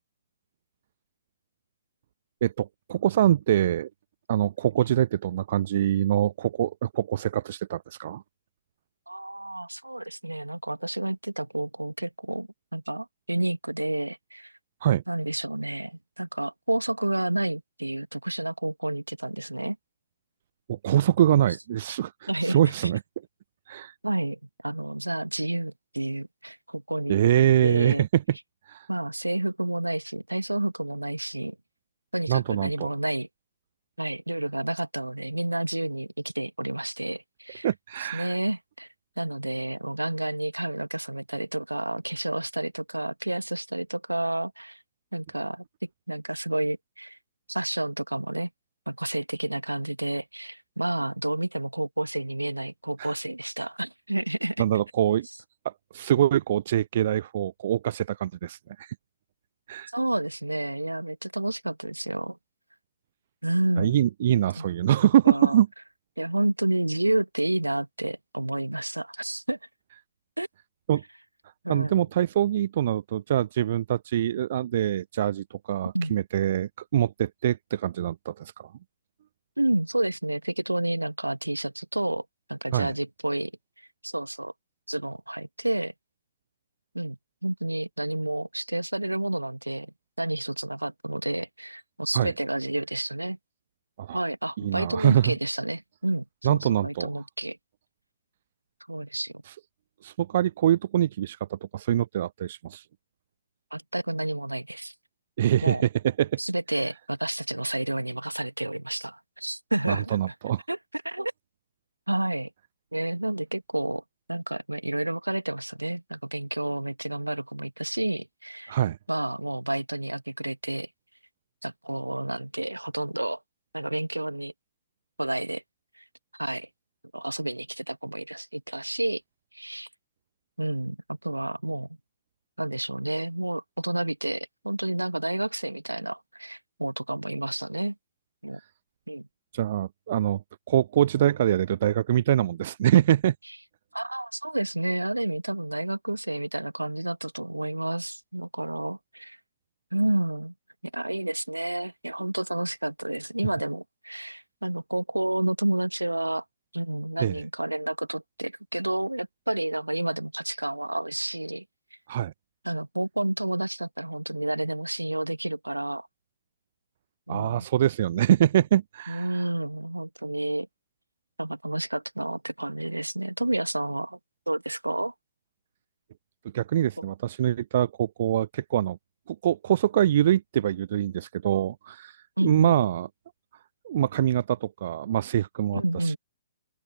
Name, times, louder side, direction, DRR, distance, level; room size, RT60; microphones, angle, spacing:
voice 1, 2.4-3.9 4.3-8.2 14.8-15.0 20.7-23.0 23.7-23.9 27.1-28.2 28.7-28.9 32.3-32.9 37.6-38.4 53.0-53.1 54.6-55.3 55.6-59.0 59.7-59.9 63.8-65.7 70.9-71.0 71.7-78.7 82.7-82.9 92.1-92.3 94.0-94.2 94.6-95.4 96.4-97.1 99.5-99.6 100.0-102.8 105.4-106.4 109.9-110.6 118.7-119.0 139.5-140.4 140.7-143.3 157.2-157.4 162.1-162.3 167.3-169.5 176.5-179.0 179.3-183.1 183.8-186.2, right 11 dB, 45° right, 0.3 m, -24 dB
voice 2, 9.1-14.5 15.1-19.8 22.3-22.7 24.0-28.0 28.9-31.5 32.1-33.3 34.0-36.1 36.3-37.7 38.1-38.9 39.2-44.8 45.1-45.6 46.1-47.2 47.5-48.5 48.9-54.6 59.9-62.4 63.4-64.0 64.6-64.7 65.3-65.6 66.2-69.6 70.4-70.5 71.6-71.9 75.9-76.1 79.6-83.5 84.0-84.5 84.9-85.9 86.9-93.4 94.1-97.6 98.9-99.4 103.7-104.9 105.6-105.9 106.4-110.2 110.7-110.8 111.0-111.3 112.1-112.5 112.9-114.0 114.3-118.8 119.1-120.9 121.6-123.4 123.7-124.5 125.2-125.6 126.3-126.7 127.1-129.2 129.5-129.9 130.6-131.9 132.6-137.9 138.4-138.6 139.1-139.3 143.9-149.4 149.9-150.5 150.9-156.4 156.7-161.6 162.6-166.1 167.3-167.7 169.1-170.7 171.4-174.2 174.5-175.1 177.0-177.1 182.4-182.7 185.7-186.2, right 1 dB, 85° right, 2.3 m, -30 dB
open air
figure-of-eight pair, 125°, 0 cm